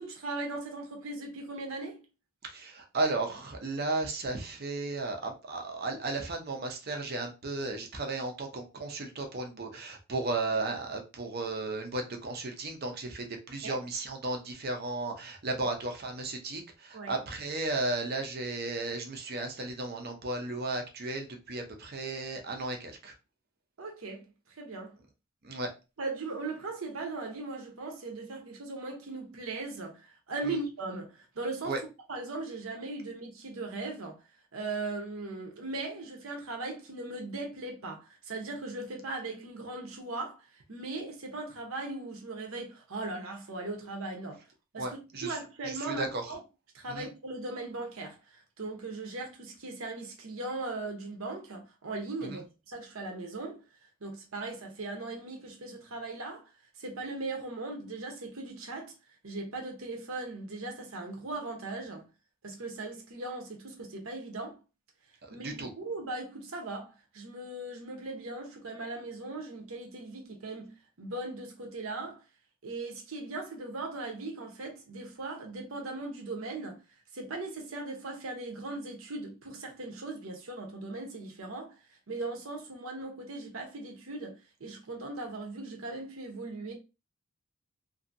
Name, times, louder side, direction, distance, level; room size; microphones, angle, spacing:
voice 1, 0.0-2.0 13.6-13.8 16.9-17.2 23.8-25.0 26.0-31.8 32.1-34.2 34.5-44.4 44.7-46.4 46.7-53.6 54.0-56.5 56.8-58.9 59.2-62.1 62.4-64.6 65.3-72.2 72.6-76.8 77.1-86.7, right 2 dB, 75° right, 0.8 m, -39 dB
voice 2, 2.4-23.1 25.4-25.7 30.4-30.6 31.6-31.8 44.8-45.4 45.6-46.3 46.9-47.1 52.2-52.4 65.3-65.7, right 2 dB, 45° right, 0.6 m, -34 dB
2.7 x 2.6 x 2.5 m
head